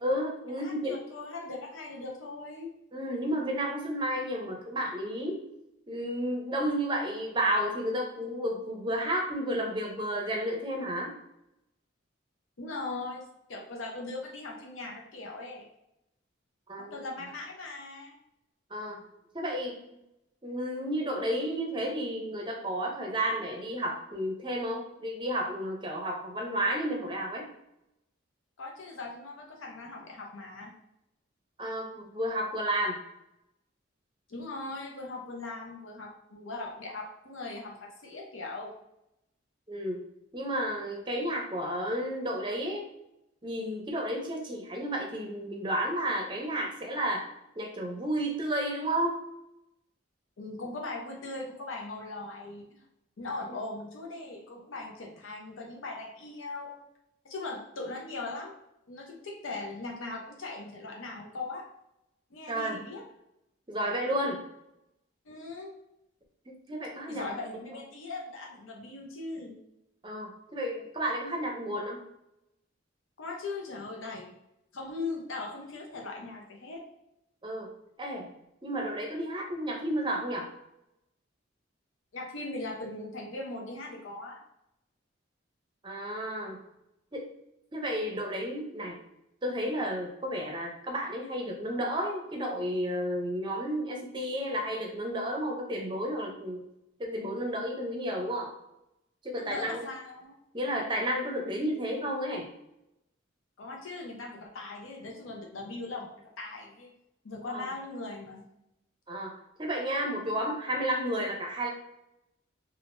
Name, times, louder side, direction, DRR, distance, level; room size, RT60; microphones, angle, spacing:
voice 1, 0.0-1.0 2.9-5.4 5.9-11.1 16.7-17.1 18.7-19.0 19.3-19.8 20.4-27.4 31.6-33.0 39.7-40.0 40.3-42.9 43.4-47.3 47.6-49.2 62.5-62.8 63.7-64.4 66.5-67.2 70.0-72.0 77.4-77.7 78.0-78.3 78.6-80.5 85.8-86.6 87.1-87.3 87.7-89.0 89.4-96.6 97.0-98.5 99.2-99.8 100.5-102.5 107.5-107.7 109.1-109.3 109.6-111.7, equal, 25° right, 1 dB, 0.6 m, -32 dB
voice 2, 0.6-2.7 12.6-15.7 16.9-18.1 28.6-30.7 34.3-38.7 50.4-52.8 53.2-56.8 57.2-58.5 58.9-61.6 62.3-63.0 65.3-65.7 67.1-69.6 73.2-74.3 74.7-76.8 82.1-84.4 99.3-100.4 103.6-106.1 106.4-106.9 107.2-108.4, left 3 dB, 85° left, 0 dB, 0.7 m, -39 dB
3.5 x 2.4 x 2.6 m, 0.82 s
head